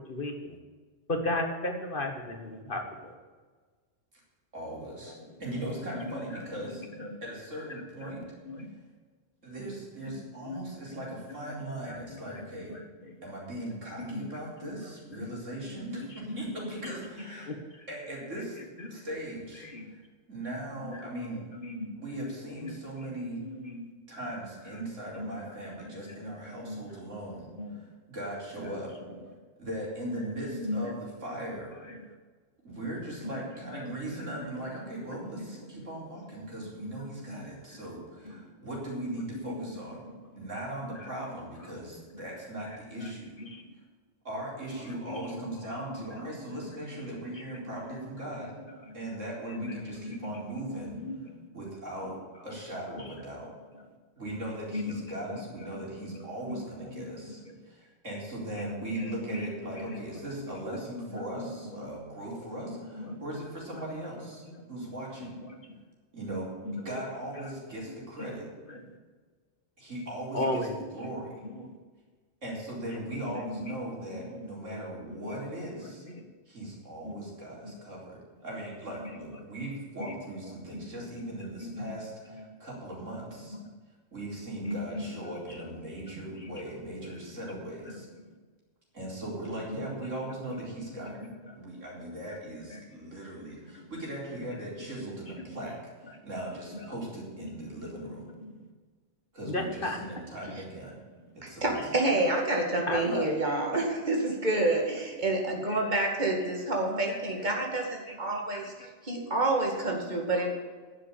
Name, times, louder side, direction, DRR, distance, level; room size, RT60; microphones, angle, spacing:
voice 1, 0.1-0.6 1.1-2.8 5.9-6.1 6.6-7.2 8.5-8.7 10.0-10.2 10.5-10.6 11.5-11.6 11.9-13.1 14.0-14.2 14.6-14.7 15.2-15.3 15.9-16.4 16.8-16.9 17.4-17.5 18.8-18.9 19.6-19.9 20.8-21.1 21.3-21.9 22.6-23.1 23.3-23.9 24.7-24.9 25.2-25.3 25.8-26.1 26.6-26.9 27.6-27.8 30.2-30.9 31.3-31.4 31.9-32.0 33.2-33.3 34.3-34.5 35.0-35.1 35.4-35.5 36.8-37.5 38.2-38.4 39.3-39.7 41.0-41.1 42.9-43.1 43.4-43.6 45.1-46.0 46.5-47.0 47.3-48.1 48.8-48.9 49.4-50.4 50.7-51.4 54.7-55.1 55.7-56.3 56.8-57.3 58.6-60.0 60.7-60.8 61.1-61.5 61.7-61.8 62.3-62.4 62.7-63.2 65.2-65.5 66.6-66.8 67.4-67.5 67.9-68.0 68.7-68.8 70.3-70.8 71.5-71.7 72.9-74.5 75.2-75.4 75.8-75.9 77.0-77.1 77.6-77.7 80.0-80.2 80.7-80.8 81.4-81.9 82.3-82.5 84.6-85.0 86.0-86.5 87.8-87.9 89.7-90.0 90.9-91.1 92.7-93.1 93.7-93.9 94.9-95.0 95.4-95.6 97.4-97.5 98.4-98.6 99.5-100.0 102.9-103.3 105.7-105.9 106.8-107.2 108.1-108.9 110.4-110.5, left 2 dB, 45° left, 4 dB, 1.7 m, -37 dB
voice 2, 4.5-5.1 5.4-6.8 7.2-8.2 9.4-12.7 13.2-17.5 17.9-18.6 18.9-20.0 20.3-21.4 21.9-23.4 24.1-28.9 29.6-31.7 32.6-40.0 40.4-43.3 44.2-48.6 48.9-51.0 51.5-52.2 52.4-53.5 54.2-64.4 64.7-65.3 66.1-66.5 66.8-68.5 69.8-70.7 70.9-71.4 72.4-76.1 76.5-83.6 84.1-88.1 88.9-91.2 91.5-98.3 99.3-100.9 101.3-101.9, right 1 dB, 85° right, -3 dB, 4.5 m, -39 dB
voice 3, 101.4-110.5, right 2 dB, 40° right, 1 dB, 2.4 m, -28 dB
11.0 x 7.8 x 8.4 m, 1.4 s
omnidirectional pair, 1.3 m